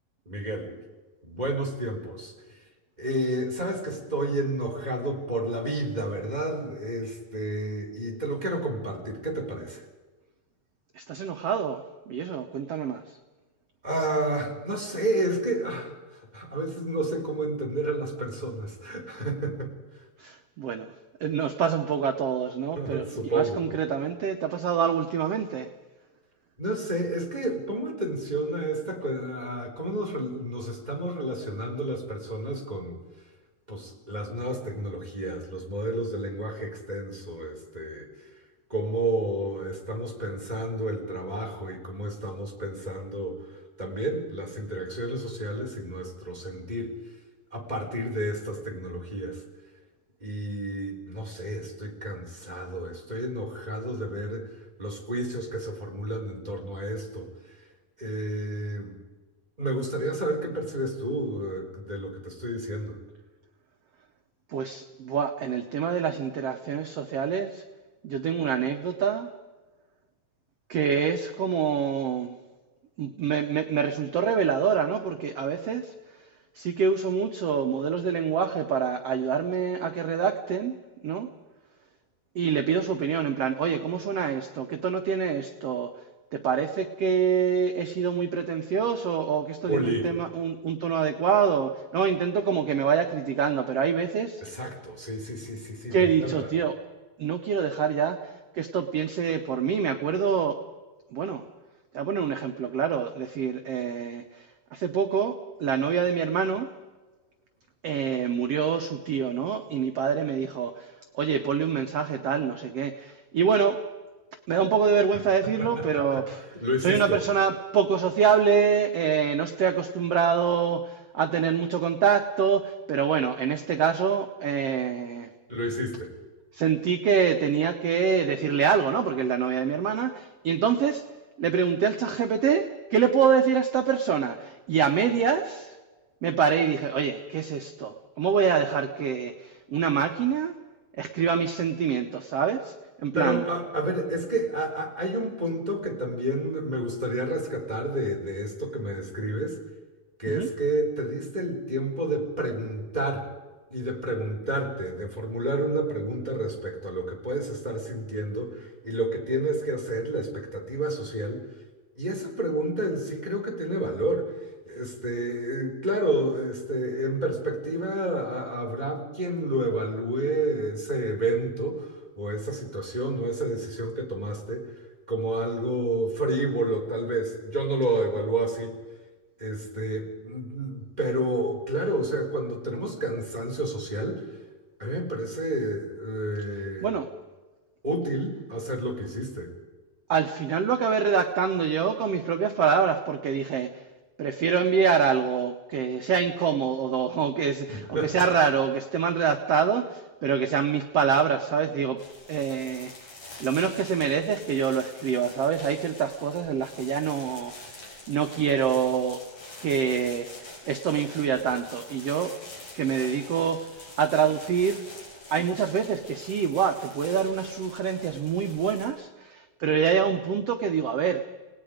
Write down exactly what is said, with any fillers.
Miguel, buenos tiempos. Eh, sabes que estoy enojado por la vida, ¿verdad? Este, y te lo quiero compartir. ¿Qué te parece? ¿Estás enojado? ¿Y eso? Cuéntame más. Ah, no sé, es que ah, a veces no sé cómo entender a las personas. Bueno, nos pasa un poco a todos, ¿no? Pero, y más Supongo. concretamente, ¿te ha pasado algo últimamente? No sé, es que pongo atención a esta, cu- a cómo nos, rel- nos estamos relacionando las personas con, pues, las nuevas tecnologías, los modelos de lenguaje extenso, este, cómo estamos pensando el trabajo y cómo estamos pensando también las interacciones sociales y nuestro sentir a partir de estas tecnologías. Y no sé, estoy cansado, estoy enojado de ver los juicios que se formulan en torno a esto. Eh, Me gustaría saber qué percibes tú eh, de lo que te estoy diciendo. Pues, buah, en el tema de las interacciones sociales, yo tengo una anécdota que es como... Me, me- me resultó reveladora, ¿no? Porque a veces sí que uso mucho modelos de lenguaje para ayudarme a que redacten, ¿no? Y le pido su opinión, en plan, oye, ¿cómo suena esto? ¿Qué tono tiene esto? ¿Te parece que he sido muy pretencioso o que esto tiene un Pulido. tema, un, un tono adecuado? No, intento como que me vaya criticando, pero hay veces Exacto, sí, sí, sí, sí, sí, que me he dicho, encanta. tío, no quiero dejar ya que esto piense por mí. Me acuerdo, bueno, te voy a poner un ejemplo claro. Es decir, eh, hace poco la novia de mi hermano eh, murió su tío, ¿no? Y mi padre me dijo, oye, ponle un mensaje tal, no sé qué. Y bueno, me da un poco de vergüenza decirlo, pero pff, Lo soy una hiciste. persona poco sociable, eh, no estoy acostumbrado a tener mucho contacto, pero bueno, en este caso eh, Lo hiciste. sentí que tenía que decirle algo, ¿no? Porque es la novia de mi hermana. Y entonces le pregunté al chat G P T, ¿qué le puedo decir a esta persona? Y a medias me paré y dije, oye, ¿qué es esto? ¿Cómo voy a dejar que una máquina escriba mis sentimientos, ¿sabes? En Pero, plan, a, a ver, es que a- a- hay un punto que también me gustaría rescatar de, de esto que me describes, que es ujú, que te diste el tiempo de preguntar y de preguntarte, de formular una pregunta respecto a lo que puedes estar sintiendo y lo que tienes que hacer, la expectativa social. Y esa pregunta en sí creo que tiene valor. Este, claro, este, en perspectiva a- habrá quien lo evalúe ese evento o esa situación o esa decisión que tomaste como algo frívolo, tal vez. Yo no lo evalúo así. Este, pero claro, o sea, cuando tenemos cansancio social, a mí me parece eh, bueno, útil hacer lo que hiciste. al final lo acabé redactando yo con mis propias palabras, porque dije, prefiero enviar algo que sea incómodo o que, es- o que sea raro o que esté mal redactado, pero que sean mis palabras, ¿sabes? Digo, eh, lo menos que se merece es que yo lo escriba, ¿sabes? Hay ciertas cosas en las que ya no, no quiero que esto me influya tanto. Y yo, que me dedico a traducir, hay muchas veces que sí, guau, te puede dar unas sugerencias muy buenas, pero ya llega un punto que digo, a ver,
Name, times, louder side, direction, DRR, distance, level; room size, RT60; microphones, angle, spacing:
voice 1, 0.3-0.8 1.2-2.6 3.0-9.8 13.8-19.7 22.7-23.6 26.6-33.0 33.7-38.1 38.7-46.9 47.5-49.4 50.2-54.5 54.8-57.3 58.0-59.0 59.6-63.0 89.7-90.1 94.4-96.5 115.7-116.2 116.6-117.2 125.5-126.1 143.1-149.6 150.2-153.3 153.7-161.4 162.0-174.7 175.1-178.7 179.4-184.3 184.8-186.9 187.8-189.5 197.7-198.2, right 1 dB, 10° right, 0 dB, 3.7 m, -30 dB
voice 2, 10.9-13.0 20.2-20.9 21.2-23.0 23.3-25.7 64.5-67.6 68.0-69.3 70.7-72.4 73.0-75.9 76.5-80.8 81.0-81.3 82.3-85.9 86.3-94.4 95.9-96.7 97.2-100.6 101.1-101.5 101.9-104.5 104.7-106.7 107.8-113.8 114.5-116.4 116.8-125.3 126.5-131.0 131.4-135.8 136.2-140.5 141.0-142.7 143.0-143.4 150.3-150.5 186.8-187.1 190.1-193.8 194.2-202.0 202.3-202.9 203.4-207.7 208.1-209.2 209.6-212.3 212.7-214.8 215.3-221.2, right 7 dB, 85° right, 7 dB, 1.3 m, -25 dB
sound 1, 202.0-218.9, left 2 dB, 45° left, 6.3 m, -46 dB
29.5 x 18.5 x 5.1 m, 1.3 s
omnidirectional pair, 4.2 m